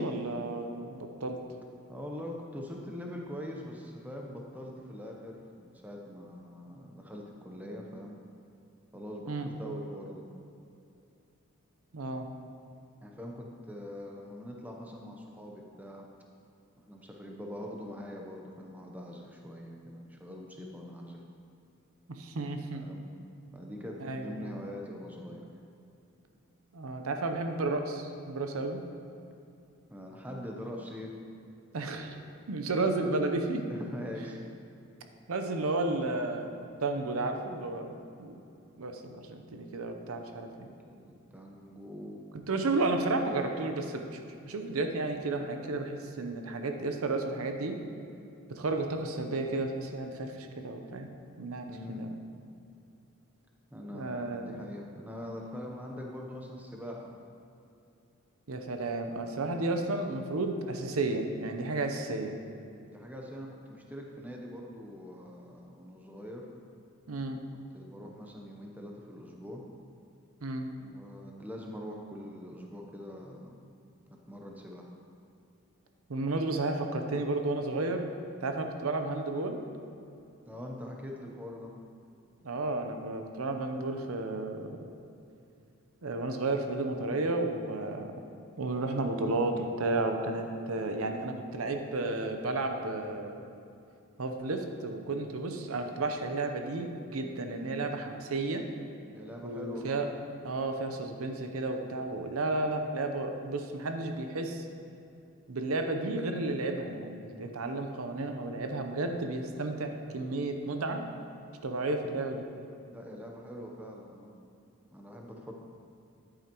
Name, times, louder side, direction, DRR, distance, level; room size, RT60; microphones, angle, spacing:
voice 1, 0.0-1.4 9.3-9.5 11.9-12.3 22.1-22.9 24.0-24.6 26.7-28.8 31.7-32.1 32.5-33.6 35.3-38.4 38.8-40.7 42.3-44.2 44.4-47.8 48.5-51.1 51.4-51.7 52.0-52.1 53.9-54.6 58.5-62.4 67.1-67.4 70.4-70.7 76.1-78.1 78.4-79.6 82.4-84.7 86.0-88.1 88.6-93.4 94.2-98.6 99.4-100.1 100.4-104.7 105.5-111.1 111.6-112.4, right 2 dB, 85° right, 5 dB, 0.7 m, -32 dB
voice 2, 1.9-8.2 8.9-10.2 13.0-16.1 16.8-21.2 22.8-23.1 23.5-25.5 29.9-31.2 33.7-34.4 40.8-42.2 51.7-52.0 53.7-57.1 62.8-66.5 67.5-69.6 70.8-73.5 74.1-74.9 80.5-81.7 97.4-97.8 99.1-100.0 112.9-114.3 114.9-115.5, equal, 5° right, 0 dB, 0.7 m, -43 dB
10.5 x 8.8 x 3.0 m, 2.6 s
head